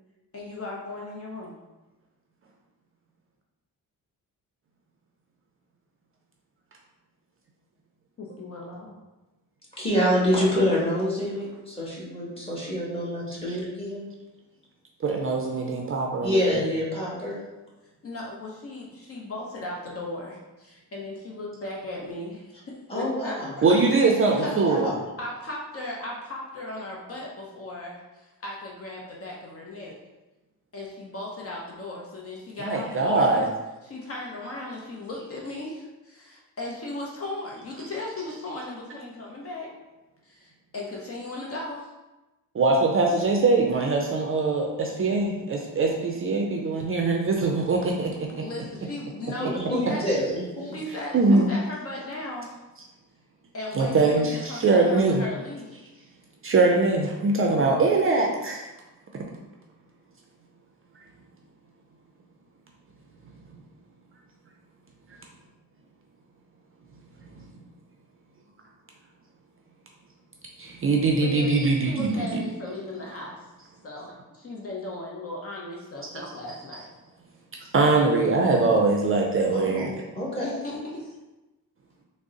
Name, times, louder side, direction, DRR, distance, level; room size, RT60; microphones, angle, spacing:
voice 1, 0.3-1.6 8.2-9.0 18.0-22.6 22.9-23.7 24.0-24.1 24.4-24.7 25.2-29.9 30.7-33.3 33.8-39.7 40.2-41.9 48.4-50.0 50.6-52.6 53.5-55.9 71.2-73.4 73.8-76.9 80.4-80.8, left 2 dB, 40° left, -3 dB, 0.7 m, -37 dB
voice 2, 9.7-14.0 16.2-17.4 22.9-23.5 24.4-24.9 49.4-50.6 79.5-79.9 80.1-80.6, equal, 15° left, -6 dB, 1.3 m, -26 dB
voice 3, 15.0-16.6 23.6-24.9 32.6-33.5 42.5-48.4 51.1-51.5 53.7-55.3 56.4-58.6 70.6-72.4 76.1-76.3 77.7-79.9, right 3 dB, 40° right, 0 dB, 0.5 m, -22 dB
3.6 x 2.0 x 3.7 m, 1.1 s
cardioid pair, 95°, 34 cm